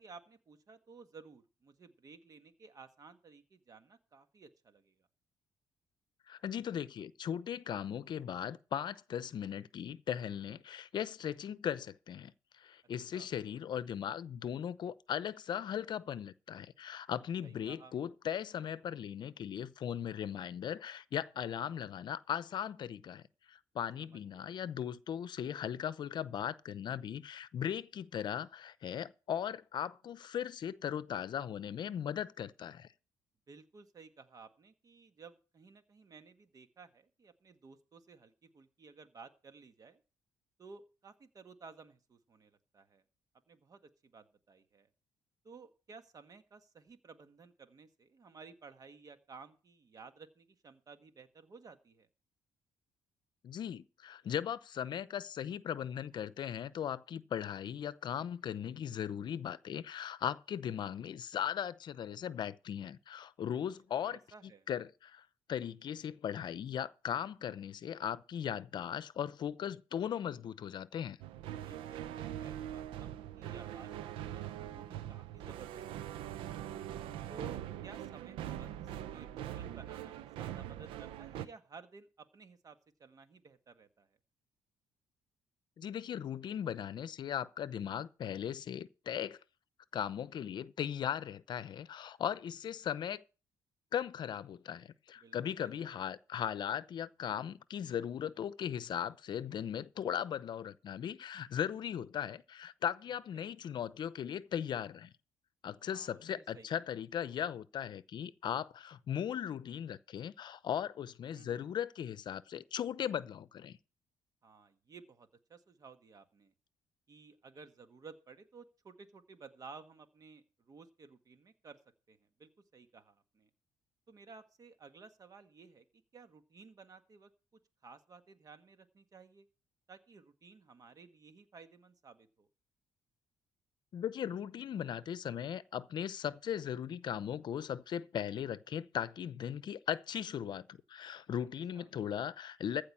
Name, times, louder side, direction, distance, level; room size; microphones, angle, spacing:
voice 1, 0.0-5.1 13.1-13.3 17.4-17.9 24.0-24.6 33.5-40.0 40.6-43.0 43.5-44.9 45.4-52.1 63.9-64.7 71.6-76.6 77.3-84.1 95.2-95.4 95.6-95.8 103.1-103.4 105.9-106.7 111.3-111.7 114.4-116.5 117.1-121.8 122.1-123.5 124.1-125.9 126.1-127.3 127.8-129.5 129.9-132.5 141.7-141.9, right 4 dB, 45° right, 1.5 m, -55 dB
voice 2, 6.3-32.9 53.4-64.2 64.7-65.2 65.5-71.2 85.8-89.4 89.9-93.2 93.9-105.1 105.6-113.8 133.9-142.8, left 9 dB, 60° left, 0.7 m, -38 dB
sound 1, 71.2-81.5, right 11 dB, 85° right, 0.7 m, -42 dB
14.5 x 5.0 x 8.5 m
cardioid pair, 80°, 9 cm